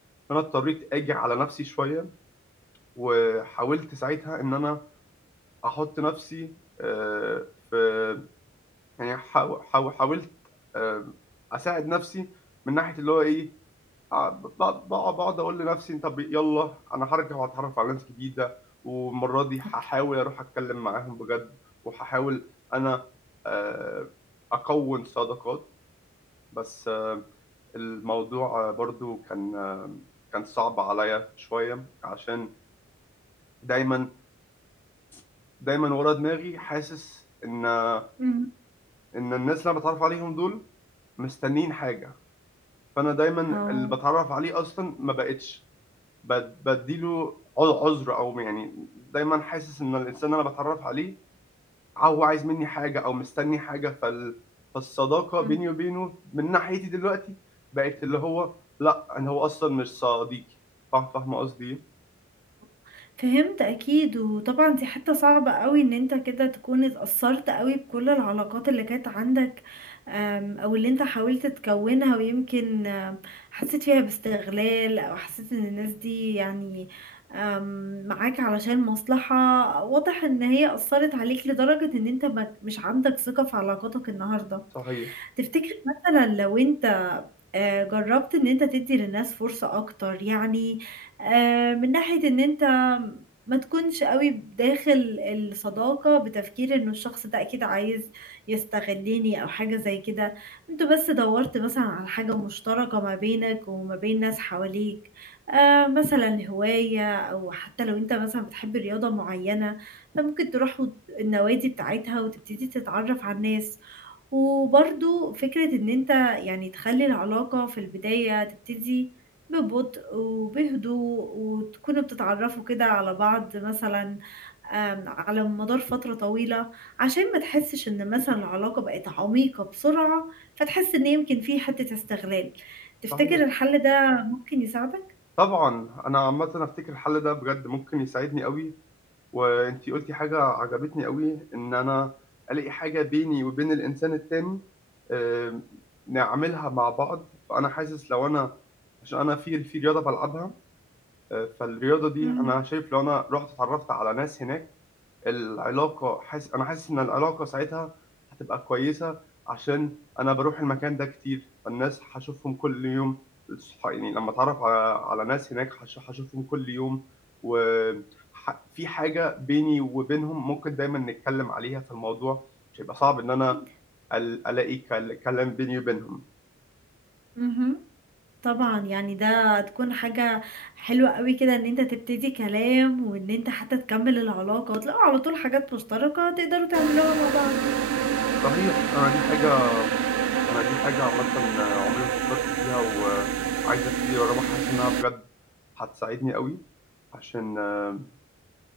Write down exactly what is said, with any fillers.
فأنا اضطريت آجي على نفسي شوية، وحاولت ساعتها إن أنا أحُط نفسي آآ في يعني حاو حاو حاولت آمم أساعد نفسي من ناحية اللي هو إيه، آآ ب باقعد باقعد أقول لنفسي طَب يالّا أنا هارجع وهاتعرّف على ناس جديدة، والمرّة دي هاحاول أروح أتكلّم معاهم بجد، وهاحاول أنا آآ أكوّن صداقات. بس آه، الموضوع برضه كان آه، كان صعب عليّا شوية، عشان دايمًا دايمًا ورا دماغي حاسس إن إمم. إن الناس اللي أنا باتعرّف عليهم دول مستنيين حاجة، فأنا دايمًا اللي آه. باتعرّف عليه أصلًا ما بقيتش باد بادّي له ع عُذر، أو يعني دايمًا حاسس إن الإنسان اللي أنا باتعرّف عليه هو عايز منّي حاجة أو مستني حاجة، فال فالصداقة إمم. بيني وبينه من ناحيتي دلوقتي بقت اللي هو لأ، إن هو أصلًا مش صديقي. فا فاهمة قصدي إيه؟ فهمت أكيد، وطبعًا دي حتّة صعبة أوي إن أنت كده تكون اتأثّرت أوي بكل العلاقات اللي كانت عندك، آمم، أو اللي أنت حاولت تكوّنها ويمكن آم، حسّيت فيها باستغلال أو حسّيت إن الناس دي يعني آمم، معاك علشان مصلحة، واضح إن هي أثّرت عليك لدرجة إن أنت ما مش عندك ثقة في علاقاتك النهارده. صحيح. تفتكر مثلًا لو أنت آآ جرّبت إن أنت تدّي للناس فرصة أكتر، يعني آآ من ناحية إن أنت ما تكونش أوي داخل الصداقة بتفكير إنه الشخص ده أكيد عايز يستغلّني أو حاجة زي كده، أنت بس دوّرت مثلًا على حاجة مشتركة ما بينك وما بين ناس حواليك، آآ مثلًا هواية أو حتى لو أنت مثلًا بتحب رياضة معيّنة، فممكن تروحوا النوادي بتاعتها وتبتدي تتعرّف على الناس. وبرضه فكرة إن أنت يعني تخلّي العلاقة في البداية تبتدي ببطء وبهدوء، وتكونوا بتتعرّفوا كده على بعض مثلًا آمم، على مدار فترة طويلة، عشان ما تحسّش إن مثلًا العلاقة بقت عميقة بسرعة، فتحس إن يمكن في حتّة استغلال. تفتكر صحيح. الحل ده ممكن يساعدك؟ طبعًا، أنا عامةً أفتكر الحل ده بجد ممكن يساعدني أوي، وأنتِ قُلتِ حاجة عجبتني أوي، إن أنا ألاقي حاجة بيني وبين الإنسان التاني آآ نعملها مع بعض. فأنا حاسس لو أنا عشان أنا في في رياضة بالعبها، آآ فالرياضة دي إمم. أنا شايف لو أنا رُحت اتعرّفت على ناس هناك، العلاقة حاس أنا حاسس إن العلاقة ساعتها هتبقى كويسة، عشان أنا باروح المكان ده كتير، فالناس هاشوفهم كل يوم. الصح يعني لمّا أتعرّف على على ناس هناك هاش هاشوفهم كل يوم، و ح في حاجة بيني وبينهم ممكن دايمًا نتكلّم عليها، فالموضوع مش هيبقى صعب إن أنا أكيد. ال ألاقي كل كلام بيني وبينهم. اهم. طبعًا، يعني ده تكون حاجة حلوة أوي كده إن أنت تبتدي كلام، وإن أنت حتى تكمّل العلاقة، وتلاقوا على طول حاجات مشتركة تقدروا تعملوها مع بعض. صحيح. أنا دي حاجة أنا دي حاجة عامةً عمري ما فكّرت فيها، وعايز أبتدي أجرّبها، حاسس إنها بجد هتساعدني أوي، عشان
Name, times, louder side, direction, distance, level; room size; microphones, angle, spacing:
voice 1, 0.3-2.1 3.0-4.8 5.6-6.5 6.8-7.5 7.7-8.3 9.0-10.2 10.7-11.1 11.5-12.2 12.7-13.5 14.1-18.5 18.8-21.5 21.8-22.4 22.7-23.0 23.4-24.1 24.5-25.6 26.5-27.2 27.7-30.0 30.3-32.5 33.6-34.1 35.1-35.2 35.6-38.0 39.1-40.6 41.2-42.1 43.0-45.6 46.2-51.1 52.0-54.4 54.7-57.2 57.7-58.5 58.8-60.4 60.9-61.8 84.7-85.1 133.1-133.4 135.4-138.7 139.3-142.1 142.5-144.6 145.1-145.6 146.1-147.2 147.5-148.5 149.0-150.5 151.3-154.6 155.2-157.9 158.5-159.2 159.5-161.4 161.6-163.1 163.5-167.0 167.4-168.0 168.3-172.4 172.9-173.6 174.1-176.2 188.4-189.9 190.5-193.3 193.6-195.2 195.8-196.6 197.1-198.1, left 1 dB, 10° left, 0.4 m, -27 dB
voice 2, 43.5-43.9 55.4-55.6 62.9-87.3 87.5-93.2 93.5-119.0 119.5-134.9 152.2-152.5 177.4-177.8 178.4-187.6, right 2 dB, 45° right, 0.9 m, -25 dB
sound 1, 186.7-195.0, right 8 dB, 90° right, 0.3 m, -26 dB
11.5 x 3.9 x 2.4 m
head